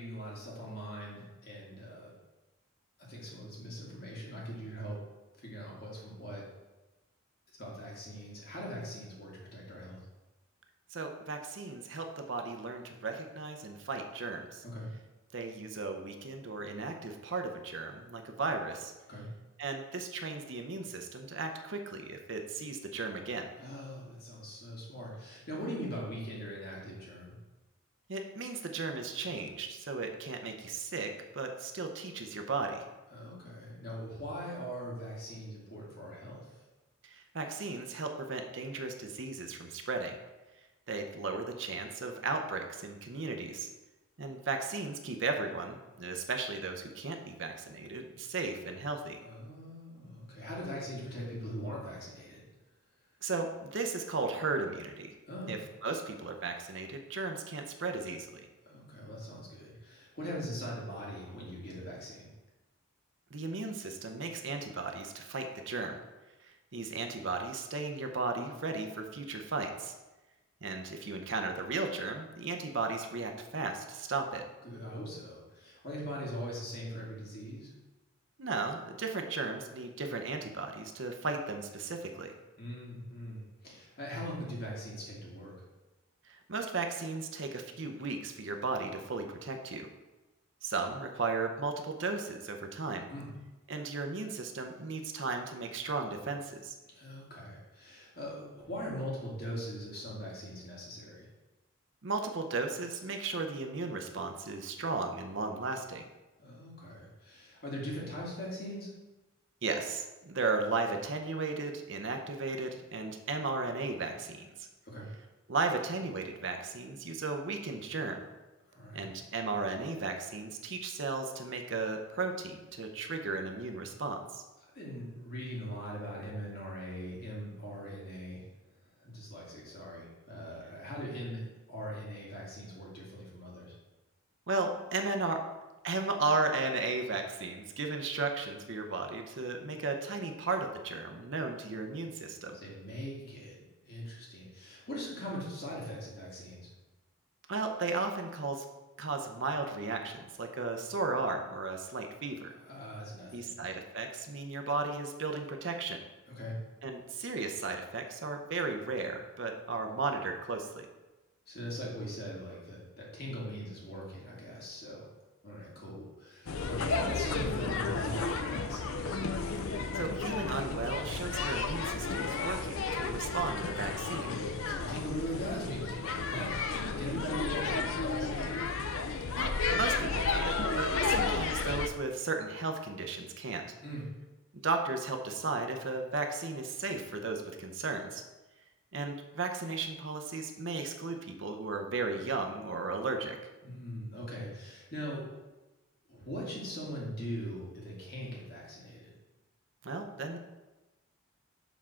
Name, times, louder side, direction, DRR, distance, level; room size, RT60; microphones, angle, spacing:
voice 1, 0.0-2.1 3.0-5.0 5.4-6.4 7.6-10.0 14.6-14.9 19.1-19.3 23.6-27.4 33.1-36.6 49.2-52.4 55.3-55.5 58.7-62.3 74.6-77.7 82.6-85.5 93.1-93.3 96.9-101.3 106.4-108.9 114.8-115.1 118.7-119.1 124.7-128.4 129.0-133.7 142.5-146.7 152.5-153.6 156.4-156.6 161.5-165.1 165.4-169.0 174.0-178.6 183.8-184.0 193.6-195.3 196.1-199.1, equal, 45° left, -4 dB, 2.0 m, -41 dB
voice 2, 10.9-14.6 15.3-18.9 19.6-23.5 28.1-32.8 37.0-40.2 40.9-43.7 44.2-49.2 53.2-55.1 55.5-58.4 63.3-66.0 66.7-69.9 70.6-74.4 78.4-82.3 86.3-89.9 90.6-93.1 93.7-96.7 102.0-106.0 109.6-114.7 115.5-118.2 118.9-124.4 134.5-135.4 135.8-142.6 147.5-148.6 149.0-152.5 153.3-156.0 156.8-160.9 169.9-174.4 179.4-183.7 184.5-188.2 188.9-193.4 199.8-200.4, right 3 dB, 65° right, 4 dB, 0.7 m, -35 dB
sound 1, 166.5-181.9, left 4 dB, 80° left, 0.5 m, -33 dB
7.0 x 3.7 x 5.8 m, 1.1 s
head